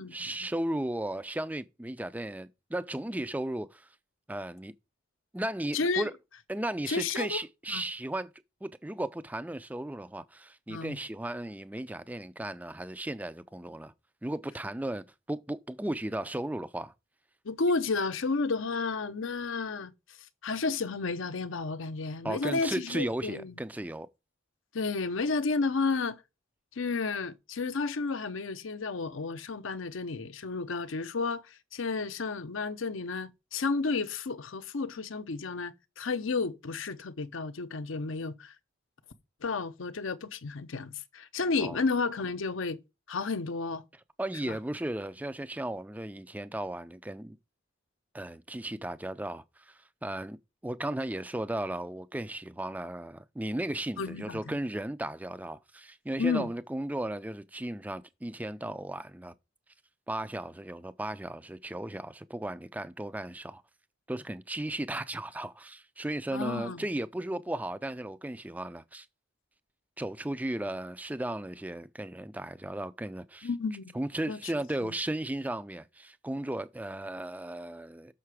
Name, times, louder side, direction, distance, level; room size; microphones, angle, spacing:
voice 1, 0.1-3.9 4.3-4.7 5.3-6.1 6.5-8.3 8.6-13.9 14.2-16.9 22.2-24.1 41.6-41.8 44.2-47.4 48.1-59.3 60.1-63.6 64.1-69.1 70.0-73.5 73.9-78.1, right 1 dB, 10° right, 0.3 m, -35 dB
voice 2, 5.7-6.1 6.9-7.4 7.7-7.8 10.7-11.0 17.4-19.9 20.4-23.6 24.7-26.2 26.8-38.5 39.4-42.8 43.1-43.8 44.4-44.6 54.0-54.6 56.2-56.5 66.3-66.8 73.4-74.0 74.3-74.4 74.8-74.9, left 4 dB, 75° left, 0.7 m, -32 dB
6.6 x 5.7 x 4.8 m
head